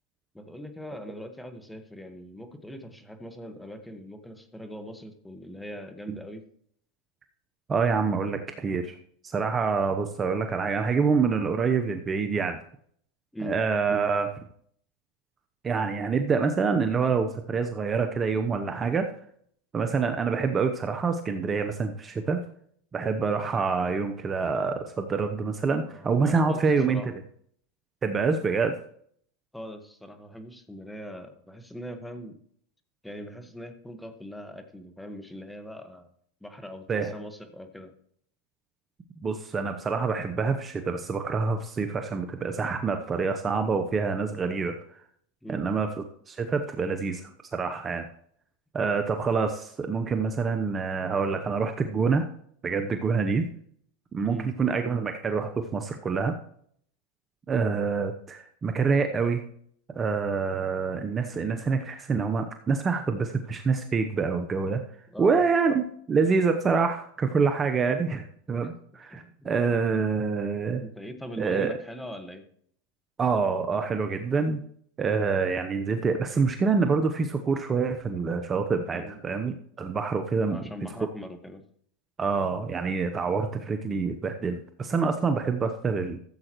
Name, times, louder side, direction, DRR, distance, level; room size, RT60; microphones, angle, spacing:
voice 1, 0.3-6.4 13.3-13.6 25.9-27.1 29.5-32.3 33.0-36.1 36.4-37.9 45.4-45.7 54.2-54.5 65.1-65.4 68.5-68.7 69.1-69.5 70.8-72.4 78.9-79.2 80.4-81.6, equal, 5° left, 7 dB, 1.5 m, -41 dB
voice 2, 7.7-8.9 9.3-12.6 13.4-14.3 15.6-19.1 19.7-22.4 22.9-27.1 28.0-28.8 36.9-37.1 39.2-45.0 45.5-45.9 46.3-48.1 48.7-52.2 52.6-53.4 54.1-56.3 57.5-59.4 59.9-64.8 65.2-68.7 69.0-70.8 71.4-71.7 73.2-74.6 75.0-80.6 82.2-86.2, right 5 dB, 25° right, 7 dB, 0.9 m, -26 dB
14.5 x 7.7 x 3.1 m, 0.63 s
hypercardioid pair, 105°, 0 cm